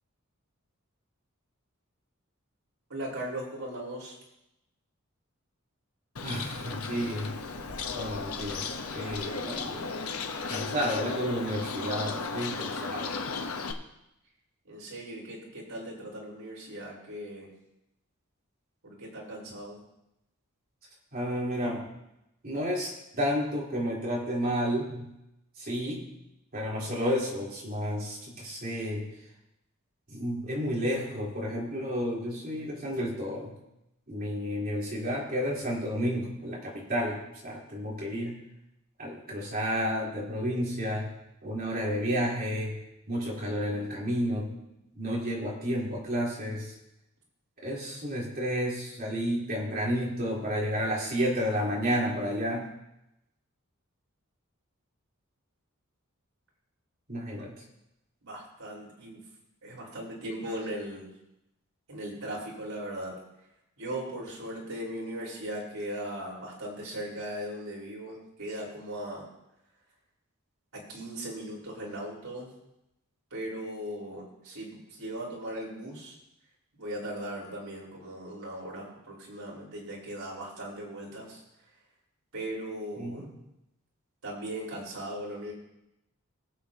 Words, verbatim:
Hola Carlos, ¿cómo andamos? Sí, bueno, sí, eh, cansado, vengo de la universidad, muy estresado. En serio, ¿y qué, qué tal te trata la universidad? ¿Qué, por qué tan cansado? Ah, mira, no es tanto que me trate mal, sí, pero no solo eso, es más, yo qué sé, mm, es muy lejos. Por ejemplo, yo soy de San Cristóbal, mi universidad queda en Santo Domingo, en la capital, o sea, tengo que ir al cruzar de provincia, una hora de viaje, mucho calor en el camino, no llego a tiempo a clases. Es un estrés, salí tempranito para llegar a las siete de la mañana para allá. Imagínate. Bastante, y f- es bastante tiempo en el, en el tráfico, la verdad. Yo, por suerte, mi universidad queda bastante cerca de donde vivo, queda como a, a quince minutos en auto, pero si, si llego a tomar el bus, voy a tardar también como una hora aproximadamente, ya que da bastante vueltas, pero Ujú. también cansado en la universidad.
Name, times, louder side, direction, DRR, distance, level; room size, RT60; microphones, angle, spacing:
voice 1, 2.9-4.1 14.6-17.5 18.8-19.8 58.2-59.2 59.6-61.1 61.9-63.1 63.8-69.3 70.7-72.5 73.3-76.2 76.8-81.4 82.3-83.2 84.2-85.5, right 1 dB, 80° right, -4 dB, 4.7 m, -38 dB
Bird, 6.2-13.7, left 4 dB, 80° left, 1.1 m, -35 dB
voice 2, 6.2-7.4 7.9-9.9 10.5-13.1 21.1-21.9 22.4-25.1 25.5-26.1 26.5-29.1 30.1-33.5 34.1-38.4 39.0-41.1 41.4-42.8 43.1-44.6 44.9-46.7 47.6-52.7 57.1-57.5 83.0-83.3, equal, 45° right, -5 dB, 3.8 m, -31 dB
21.0 x 7.9 x 2.9 m, 0.87 s
head